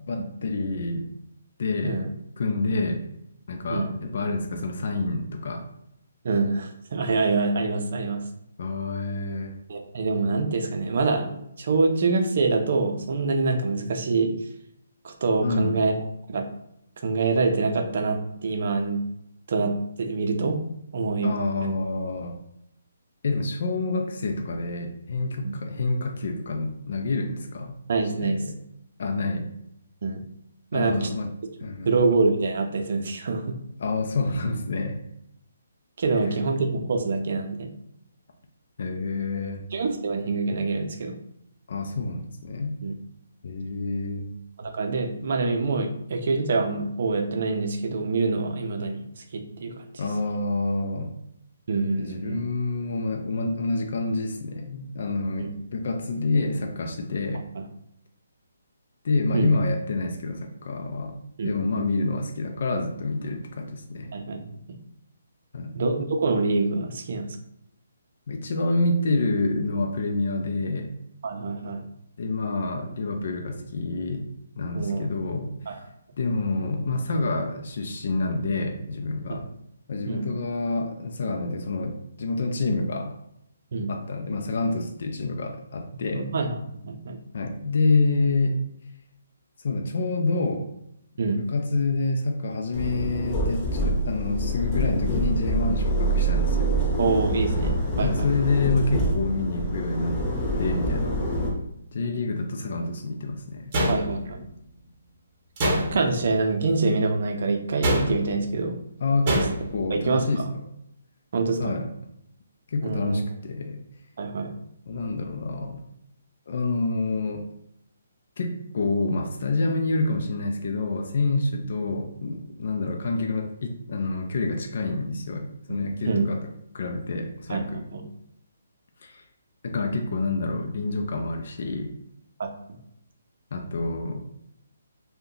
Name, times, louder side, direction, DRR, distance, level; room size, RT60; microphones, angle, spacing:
voice 1, 0.1-1.1 1.6-2.0 2.4-3.0 3.5-5.7 8.6-9.5 15.4-15.9 21.2-22.4 23.2-27.8 28.1-28.6 29.0-29.5 30.7-31.3 31.6-31.9 33.8-35.0 36.2-36.3 38.8-39.6 41.7-42.8 43.4-44.3 50.0-51.1 52.0-57.4 59.0-61.2 61.4-64.1 65.5-65.8 68.3-70.9 72.2-74.3 74.6-75.8 76.2-79.5 79.9-83.2 83.9-86.3 87.3-88.6 89.6-90.7 91.4-96.8 98.0-100.2 100.6-101.2 101.9-103.7 109.0-110.6 111.6-111.9 112.7-113.8 114.9-115.8 116.5-117.5 118.4-127.8 129.0-129.2 129.6-131.9 133.5-134.2, left 3 dB, 55° left, 3 dB, 0.4 m, -27 dB
voice 2, 6.2-8.2 9.7-14.3 15.0-15.9 16.3-16.4 17.0-19.0 19.5-20.6 20.9-21.3 21.6-21.7 25.4-25.6 27.9-28.4 30.0-30.2 30.7-31.1 31.8-33.5 36.0-37.7 39.7-41.2 42.8-42.9 44.6-49.7 51.7-52.4 55.4-55.5 57.6-57.7 59.3-59.5 61.4-61.5 64.1-64.4 65.7-67.3 71.2-71.9 74.8-75.1 75.7-75.8 79.3-79.4 80.0-80.3 83.7-83.9 86.1-86.6 86.8-87.2 91.2-91.4 97.0-98.3 103.9-104.4 105.7-108.8 109.3-109.4 109.9-110.3 111.3-111.7 112.8-113.2 114.2-114.5 125.7-125.8 126.0-126.3 127.5-128.0 132.4-132.5, right 3 dB, 55° right, 4 dB, 0.5 m, -25 dB
sound 1, 92.7-101.5, right 1 dB, 20° left, 0.8 m, -26 dB
sound 2, 103.7-104.5 105.6-106.2 107.8-108.4 109.3-109.8, equal, 30° right, 0.9 m, -25 dB
2.7 x 2.2 x 3.7 m, 0.78 s
hypercardioid pair, 165°, 0 cm